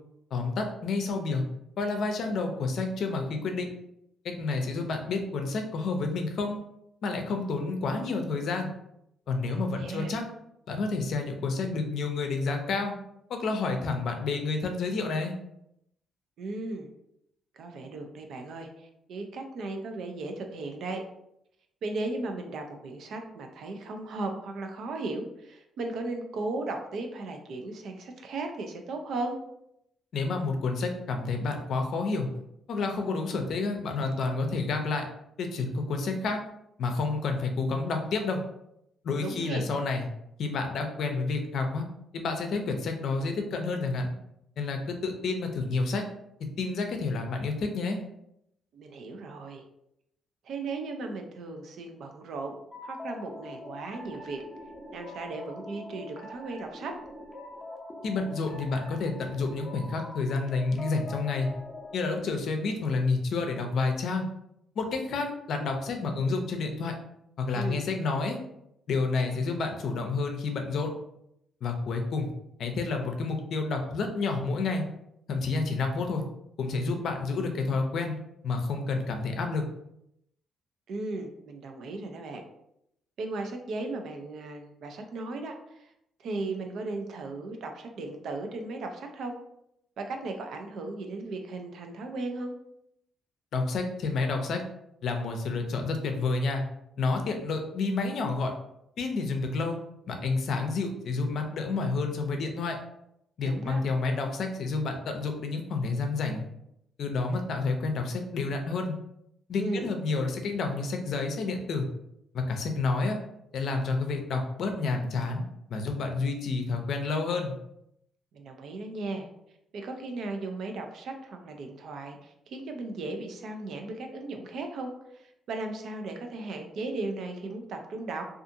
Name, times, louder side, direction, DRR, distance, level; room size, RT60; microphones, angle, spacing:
voice 1, 0.3-1.4 1.8-3.7 4.2-6.6 7.0-8.7 9.3-10.2 10.7-12.9 13.3-15.3 30.1-32.3 32.7-35.1 35.4-36.4 36.8-38.4 39.0-40.0 40.4-41.9 42.1-44.1 44.6-46.0 46.4-48.0 58.0-61.5 61.9-64.3 64.8-67.0 67.4-68.4 68.9-70.9 71.6-72.3 72.6-74.8 75.3-76.2 76.6-78.2 78.4-79.7 93.5-94.6 95.0-96.6 97.0-98.5 99.0-99.8 100.1-102.8 103.4-106.4 107.0-109.0 109.5-111.9 112.3-113.2 113.5-115.4 115.7-117.5, left 3 dB, 65° left, 4 dB, 0.5 m, -29 dB
voice 2, 9.5-10.1 16.4-16.9 17.5-21.0 21.8-29.4 39.2-39.7 48.7-49.6 50.4-52.6 52.8-54.4 54.9-57.0 67.5-67.9 80.9-82.4 83.2-85.9 86.2-89.3 90.0-92.5 103.4-103.8 109.6-109.9 118.3-119.3 119.7-128.3, right 2 dB, 70° right, 4 dB, 0.4 m, -36 dB
Little Dress, 52.7-62.0, left 2 dB, 15° left, 0.6 m, -43 dB
2.5 x 2.4 x 2.7 m, 0.79 s
cardioid pair, 90°, 0 cm